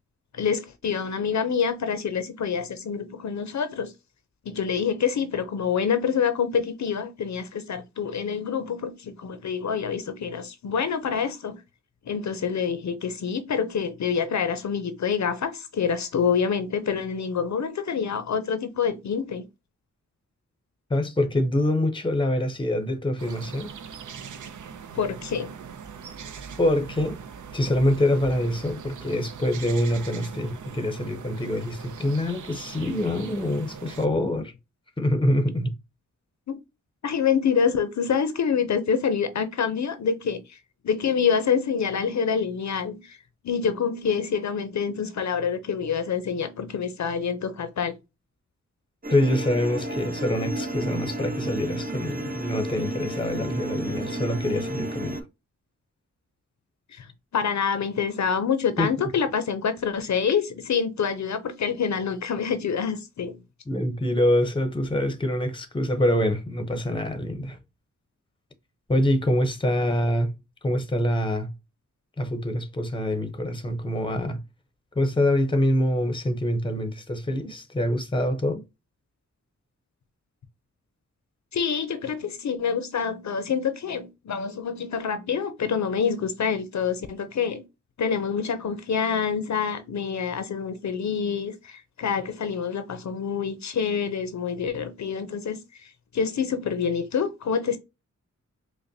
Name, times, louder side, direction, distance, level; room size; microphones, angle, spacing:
voice 1, 0.3-3.9 4.4-11.6 12.1-19.4 24.9-25.5 36.5-36.6 37.0-40.6 40.8-43.2 43.4-47.9 56.9-63.4 81.5-87.6 88.0-97.8, left 6 dB, 65° left, 0.6 m, -27 dB
voice 2, 20.9-23.7 26.6-27.2 27.5-34.5 35.0-35.7 49.1-55.2 58.8-58.9 63.7-67.6 68.9-70.3 70.6-71.5 72.2-74.4 75.0-78.6, left 1 dB, 15° left, 0.7 m, -25 dB
sound 1, 23.2-34.1, right 6 dB, 75° right, 0.5 m, -41 dB
sound 2, 49.0-55.2, right 2 dB, 30° right, 0.8 m, -32 dB
5.1 x 2.1 x 2.6 m
wide cardioid pair, 100°, 30 cm